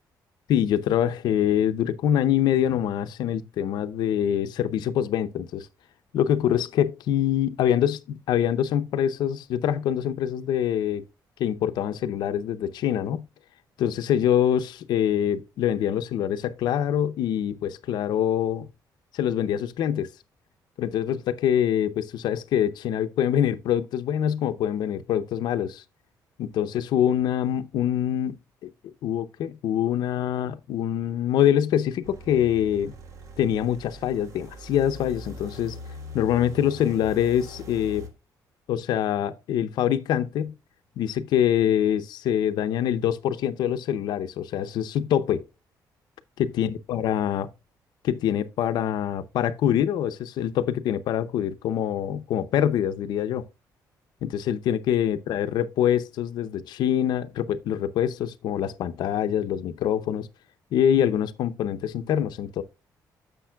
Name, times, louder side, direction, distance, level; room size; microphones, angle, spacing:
voice 1, 0.5-5.7 6.1-11.1 11.4-13.3 13.8-18.7 19.1-20.1 20.8-25.8 26.4-28.4 28.6-32.9 33.4-35.8 36.1-38.1 38.7-40.5 41.0-45.4 46.4-47.5 48.0-53.5 54.2-60.3 60.7-62.6, left 10 dB, 75° left, 0.6 m, -25 dB
sound 1, 32.0-38.1, left 1 dB, 45° right, 1.5 m, -42 dB
10.0 x 7.0 x 2.3 m
cardioid pair, 170°, 7 cm